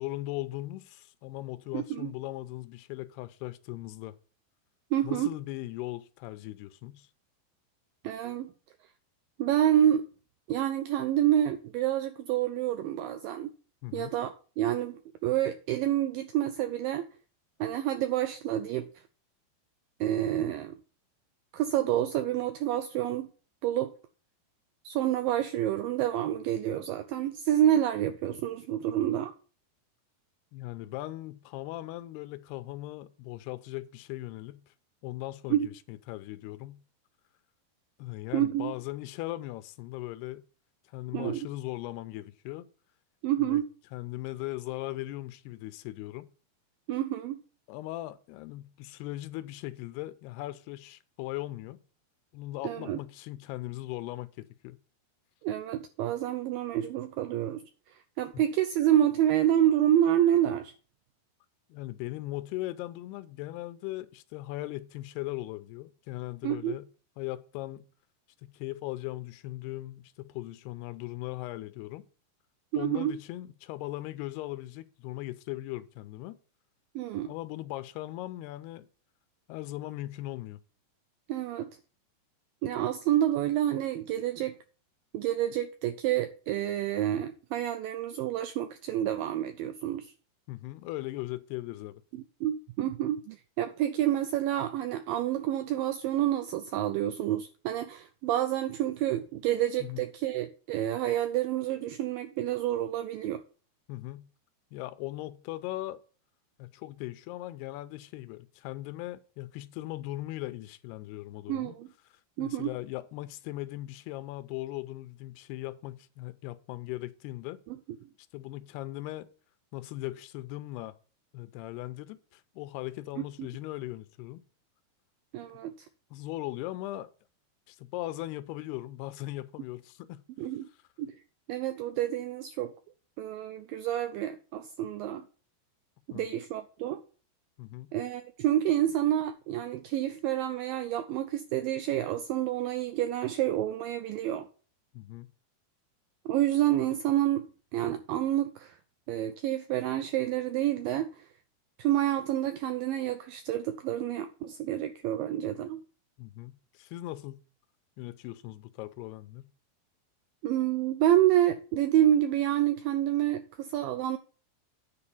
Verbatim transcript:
zorunda olduğunuz ama Hı hı. motivasyon bulamadığınız bir şeyle karşılaştığınızda Hı hı. nasıl bir yol tercih ediyorsunuz? Emm, ben, yani, kendimi birazcık zorluyorum bazen Hı hı. ya da, yani, böyle, elim gitmese bile, hani, "Hadi başla." deyip, eee, kısa da olsa bir motivasyon bulup sonra başlıyorum. Devamı geliyor zaten. Siz neler yapıyorsunuz bu durumda? Yani ben tamamen böyle kafamı boşaltacak bir şey yönelip ondan sonra Hı girişmeyi tercih ediyorum. Ee, hı. Yani Hı. bazen işe yaramıyor aslında, böyle kendimi Evet. aşırı zorlamam gerekiyor. Hı hı. Böyle kendime de zarar veriyormuş gibi de hissediyorum. Hı hı. Ama yani bu süreci de bir şekilde, ya her süreç kolay olmuyor. Bunu da Evet. atlatmak için kendimizi zorlamak gerekiyor. Evet, bazen buna mecbur kalıyoruz. Ya, peki sizi motive eden durumlar neler? Yani beni motive eden durumlar genelde işte hayal ettiğim şeyler olabiliyor. Genelde Hı hı. böyle hayattan işte keyif alacağımı düşündüğüm işte pozisyonlar, durumları hayal ediyorum. Hı Onlar hı. için çabalamayı göze alabilecek bir duruma getirebiliyorum kendimi. Hıı. Ama bunu başarmam yani her zaman mümkün olmuyor. Evet. Ya, aslında, böyle, hani, gelecek gelecekteki, eee, hayallerinize ulaşmak için devam ediyorsunuz. Hı hı, öyle özetleyebiliriz, evet. Hı hı. Ya, peki, mesela, hani, anlık motivasyonu nasıl sağlıyorsunuz? Hani, bazen çünkü Hı hı. gelecekteki, eee, hayallerimizi düşünmek bile zor olabiliyor. Hı hı. Ya o noktada ya çok değişiyor ama genelde şey, böyle kendime yakıştırma durumuyla ilişkilendiriyorum o Hıı. durumu. Hı hı. Mesela yapmak istemediğim bir şey ama doğru olduğunu bildiğim bir şeyi yapmak yapmam gerektiğinde Hı hı. işte bunu kendime nasıl yakıştırdığımla e, değerlendirip o hareket Hı alma hı. sürecini öyle yönetiyorum. Evet. Zor oluyor ama işte bazen yapabiliyorum, bazen yapamıyorum. Hı hı. Evet, o dediğiniz çok, ııı, güzel bir aslında Evet. değiş oldu. Hı hı. Eee, çünkü insana, yani, keyif veren veya yapmak istediği şey aslında ona iyi gelen şey olmayabiliyor. Hı hı. O yüzden insanın, yani, anlık, eee, keyif veren şeyleri değil de tüm hayatında kendine yakıştırdıklarını yapması gerekiyor bence de. Hı hı. Siz nasıl yönetiyorsunuz bu tarz problemleri? Imm, ben de dediğim gibi, yani, kendimi kısa alan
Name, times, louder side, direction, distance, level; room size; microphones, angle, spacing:
voice 1, 0.0-4.2 5.0-7.1 13.8-14.1 30.5-34.6 35.0-36.8 38.0-40.4 40.9-42.7 43.4-43.6 43.9-46.3 47.7-51.8 52.3-54.8 58.3-58.4 61.7-66.9 67.2-67.8 68.4-72.1 72.8-76.4 77.3-78.9 79.5-80.6 90.5-92.0 99.8-100.0 103.9-104.3 104.7-106.0 106.6-111.8 112.4-117.6 118.3-119.3 119.7-120.9 121.3-124.4 126.1-127.1 127.7-130.2 136.1-136.3 137.6-137.9 144.9-145.3 156.2-157.4 158.0-159.5, left 17 dB, 85° left, 2.6 m, -39 dB
voice 2, 1.7-2.1 4.9-5.3 8.0-8.5 9.4-10.0 10.5-13.5 13.9-14.3 14.6-17.1 17.6-18.9 20.0-20.8 21.5-23.3 23.6-23.9 24.9-29.3 35.5-35.7 38.3-38.7 41.1-41.5 43.2-43.7 46.9-47.4 52.6-53.0 55.4-57.6 58.2-60.7 66.4-66.8 72.7-73.1 77.0-77.3 81.3-81.7 82.6-84.6 85.1-90.1 92.4-103.4 111.5-111.9 112.4-112.7 125.3-125.9 130.4-130.7 131.0-131.2 131.5-132.7 133.2-135.2 136.1-137.0 137.9-144.5 146.3-147.5 147.7-148.8 149.1-151.1 151.8-155.8 160.4-164.2, right 12 dB, 90° right, 2.0 m, -28 dB
9.8 x 4.4 x 7.0 m
omnidirectional pair, 4.6 m